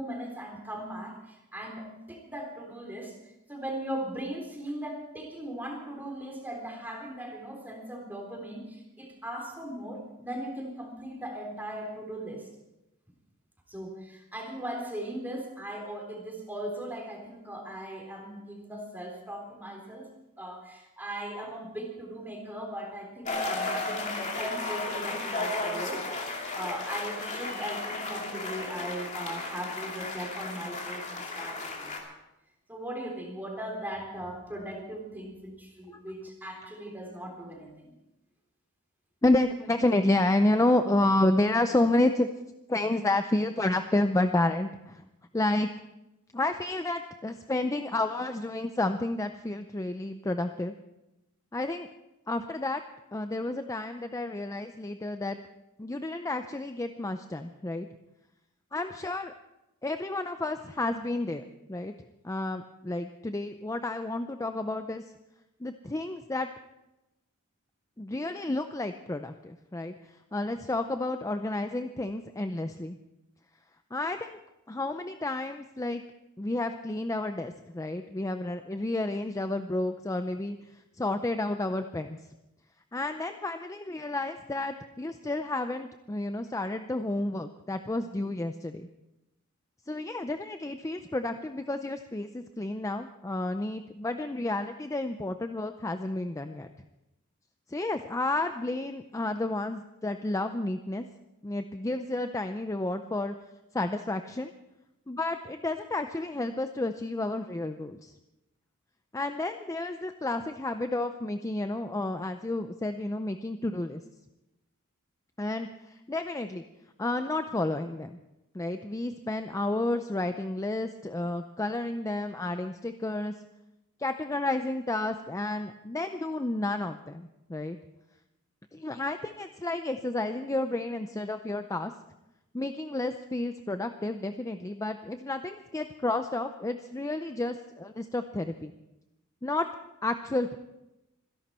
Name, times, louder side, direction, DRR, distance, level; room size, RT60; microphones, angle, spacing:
voice 1, 0.0-3.2 3.5-12.5 13.7-20.1 20.4-31.9 32.7-37.9, right 1 dB, 10° right, 0 dB, 3.7 m, -38 dB
sound 1, 23.3-32.0, left 2 dB, 35° left, 2.7 m, -34 dB
voice 2, 39.2-42.3 42.7-45.0 45.3-45.7 46.3-50.7 51.5-51.9 52.3-52.8 53.1-55.4 55.8-57.9 58.7-59.3 59.8-61.9 62.2-65.1 65.6-66.5 68.0-73.0 73.9-74.4 74.7-76.0 76.4-80.6 81.0-82.2 82.9-88.9 89.9-96.7 97.7-101.1 101.4-103.3 103.7-104.5 105.1-108.1 109.1-114.0 115.4-116.6 117.0-118.2 118.5-123.3 124.0-127.8 128.7-131.9 132.5-138.7 139.4-139.7 140.0-140.6, left 2 dB, 15° left, 8 dB, 0.5 m, -30 dB
25.5 x 11.5 x 4.4 m, 0.94 s
head